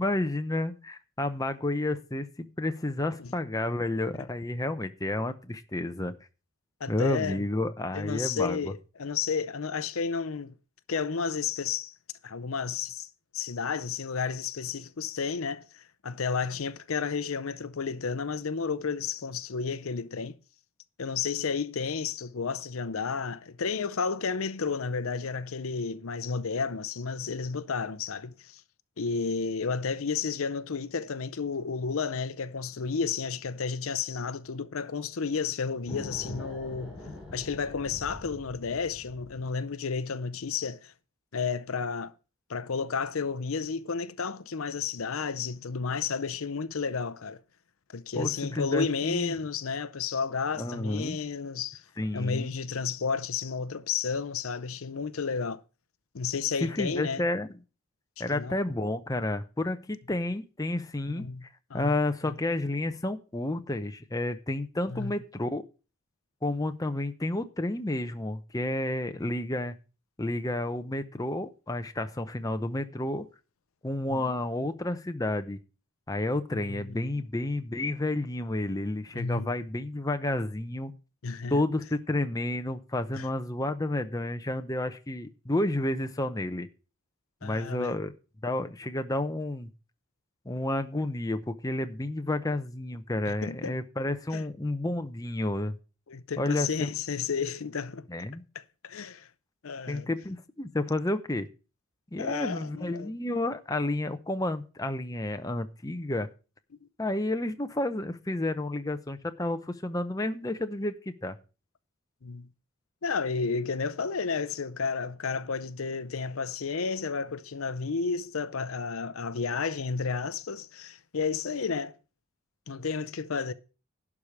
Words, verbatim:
Imagina a mágoa ia ser se precisasse pagar, velho. Aí realmente é uma tristeza. Meu Até, amigo, eu não aí é mágoa. sei, eu não sei, eu não- acho que aí não, porque algumas, espe algumas cidades, assim, lugares específicos tem, né? Até lá tinha porque era região metropolitana, mas demorou para eles construir aquele trem. Eu não sei se aí tem, se tu gosta de andar. Trem eu falo que é metrô, na verdade era aquele mais moderno, assim, mas eles botaram, sabe? E eu até vi esses dias no Twitter também que o, o Lula, né, ele quer construir, assim, acho que até já tinha assinado tudo para construir as ferrovias, assim, no... Acho que ele vai começar pelo Nordeste, eu não, eu não lembro direito a notícia, é, para para colocar ferrovias e conectar um pouquinho mais as cidades e tudo mais, sabe? Achei muito legal, cara. Porque, Ou se assim, polui fizesse. menos, né? O pessoal gasta Aham, menos, é um meio sim. de transporte, assim, uma outra opção, sabe? Achei muito legal. Não sei se Se aí tem, fizesse, né? era, Acho que era até não. bom, cara. Por aqui tem, tem sim. Uhum. Aham. Ah, só que as linhas são curtas. É, tem tanto o Aham. metrô, como também tem o trem mesmo, que é liga, liga o metrô, a estação final do metrô, com uma outra cidade. Aí é o trem, é Uhum. bem, bem, bem velhinho ele. Ele chega, Uhum. vai bem devagarzinho, todo se tremendo, fazendo uma zoada medonha. Já andei, eu acho que duas vezes só nele. Mas Ah, mas... ó, dá- chega a dar um, uma agonia, porque ele é bem devagarzinho, cara. É, é- parece um, um bondinho. Tem que ter Olha assim, paciência esse aí, então. né? Tem que Ah, ter paciência, fazer o quê? E é ah, velhinho, a linha, como a, a linha é antiga, aí eles não faz, fizeram ligação, já estava funcionando mesmo, deixa do jeito que tá. não, e que nem eu falei, né? Se o cara, o cara pode ter, tem a paciência, vai curtindo a vista, pa- a, a viagem, entre aspas, e é isso aí, né? Não tem muito o que fazer.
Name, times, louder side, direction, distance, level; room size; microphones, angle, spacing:
voice 1, 0.0-6.1 6.9-8.7 48.2-49.3 50.5-51.2 52.0-52.5 56.6-57.6 58.2-61.5 61.7-65.6 66.4-69.8 70.2-73.3 73.8-75.6 76.1-80.9 81.5-86.7 87.4-88.1 88.4-89.7 90.5-95.8 96.4-96.9 98.1-98.4 99.9-101.5 102.1-106.3 107.0-111.4, left 1 dB, 15° left, 0.7 m, -31 dB
voice 2, 6.8-7.4 7.9-10.5 10.9-11.9 12.2-13.1 13.3-20.4 21.0-28.6 29.0-36.9 37.3-40.9 41.3-42.1 42.5-47.4 47.9-51.8 52.1-55.6 56.1-57.2 58.3-58.5 61.0-62.3 64.9-65.1 74.0-74.3 76.5-77.0 79.1-79.6 81.2-81.6 83.1-83.3 87.4-87.9 93.3-93.8 94.3-94.4 96.1-98.1 98.5-99.3 99.6-100.1 102.2-103.1 112.2-112.5 113.0-121.9 122.7-123.5, left 5 dB, 75° left, 0.6 m, -32 dB
sound 1, 35.9-39.6, left 1 dB, 5° right, 3.3 m, -43 dB
11.5 x 4.9 x 7.2 m
head